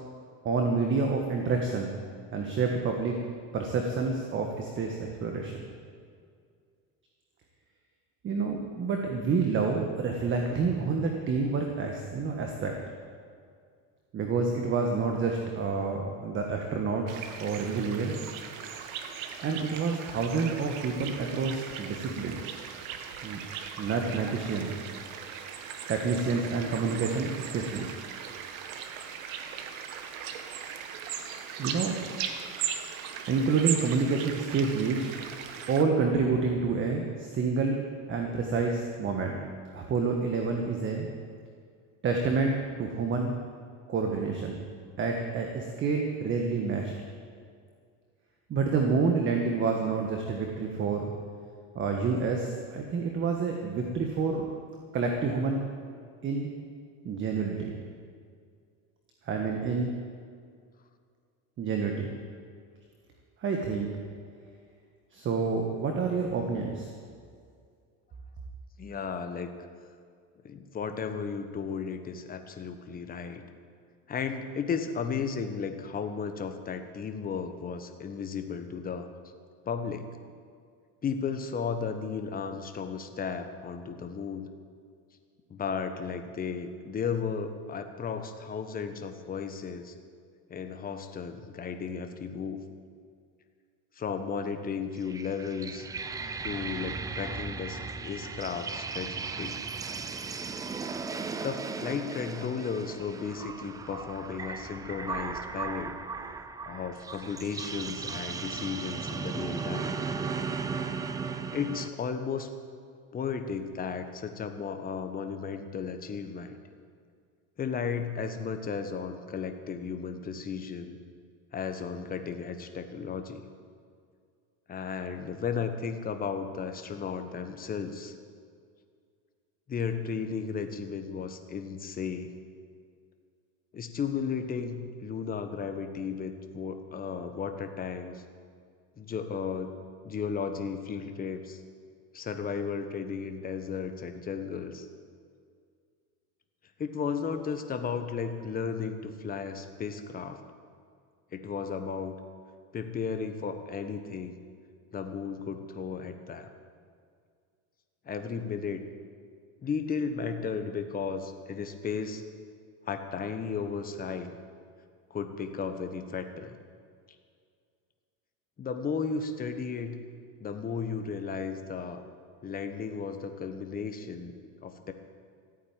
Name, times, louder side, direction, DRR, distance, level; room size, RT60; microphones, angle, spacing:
voice 1, 0.4-1.9 2.3-3.2 3.5-5.7 8.2-12.8 14.1-18.2 19.4-22.5 23.2-23.4 23.8-24.8 25.9-28.1 31.6-32.0 33.3-35.1 35.7-37.8 38.1-39.4 39.7-41.1 42.0-43.3 43.9-44.6 45.0-46.9 48.5-51.1 51.7-54.4 54.9-55.7 56.2-56.5 57.0-57.8 59.2-59.9 61.6-62.1 63.4-63.9 65.1-66.9, right 4 dB, 30° right, 2 dB, 1.5 m, -28 dB
sound 1, 17.1-35.8, right 8 dB, 75° right, 1.6 m, -38 dB
voice 2, 68.8-69.5 70.4-73.4 74.1-79.1 79.7-80.1 81.0-84.5 85.5-89.9 90.5-92.6 94.0-95.9 96.4-99.6 101.4-105.9 106.6-109.9 111.5-112.5 113.1-116.5 117.6-121.0 121.5-123.5 124.7-128.1 129.7-132.3 133.7-138.2 139.0-139.7 140.0-141.6 142.1-144.9 146.8-150.4 151.3-152.2 152.7-154.3 154.9-156.5 158.0-158.8 159.6-162.2 162.9-164.3 165.1-166.6 168.6-170.0 170.4-172.0 172.4-174.3 174.6-174.9, left 6 dB, 20° left, 7 dB, 1.2 m, -34 dB
sound 2, 95.0-111.9, right 5 dB, 10° right, 0.3 m, -36 dB
14.5 x 9.2 x 9.0 m, 2.1 s
supercardioid pair, 140°, 40 cm